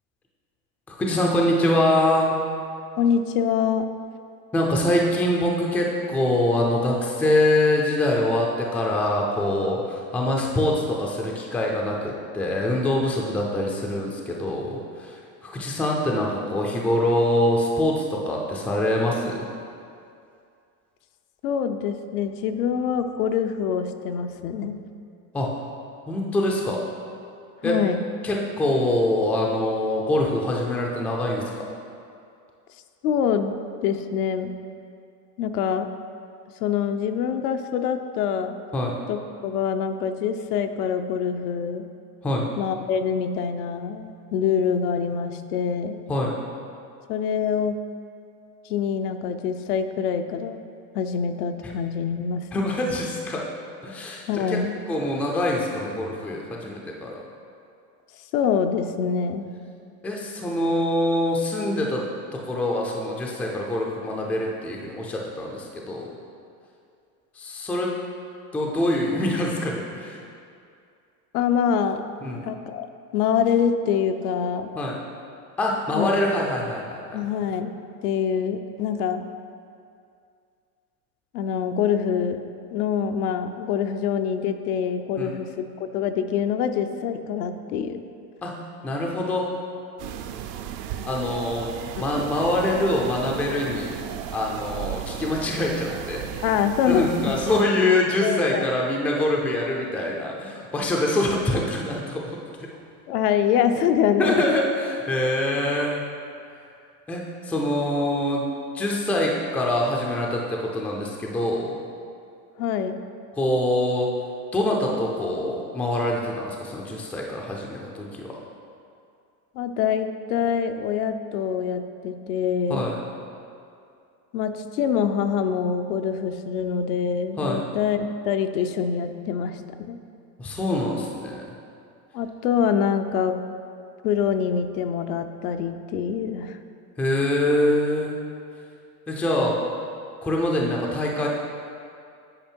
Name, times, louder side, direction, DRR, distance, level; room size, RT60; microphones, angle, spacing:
voice 1, 0.9-2.3 4.5-19.3 25.3-25.5 26.1-26.8 27.6-27.8 28.2-31.4 38.7-38.9 42.2-42.5 46.1-46.3 52.5-53.4 53.8-54.6 54.9-57.2 60.0-62.0 62.3-66.1 67.4-67.9 68.5-70.2 72.2-72.5 74.8-75.0 75.6-77.2 85.2-85.4 88.4-88.5 88.8-89.5 91.1-91.7 92.0-94.0 94.3-96.3 96.9-102.4 104.2-106.0 107.1-108.5 108.7-111.7 113.4-114.1 114.5-118.4 122.7-123.0 127.4-127.6 130.4-131.4 137.0-138.2 139.1-139.6 140.2-141.3, left 1 dB, 5° left, -1 dB, 0.3 m, -24 dB
voice 2, 3.0-3.9 21.4-24.8 27.6-28.0 33.0-33.5 33.8-34.5 35.4-35.9 36.6-38.5 39.1-41.9 42.6-46.0 47.1-47.8 48.7-50.6 50.9-52.7 54.3-54.8 58.3-59.5 71.3-72.0 72.4-72.9 73.1-74.7 75.9-76.1 77.1-77.7 78.0-79.3 81.3-82.4 82.7-88.0 92.0-92.3 96.4-97.4 98.2-98.6 103.1-104.4 112.6-113.0 119.5-122.9 124.3-130.0 132.1-133.3 134.0-136.6, left 7 dB, 80° left, 8 dB, 0.7 m, -25 dB
sound 1, 90.0-97.6, right 9 dB, 50° right, 0.5 m, -35 dB
9.0 x 5.1 x 4.5 m, 2.4 s
supercardioid pair, 135°, 45 cm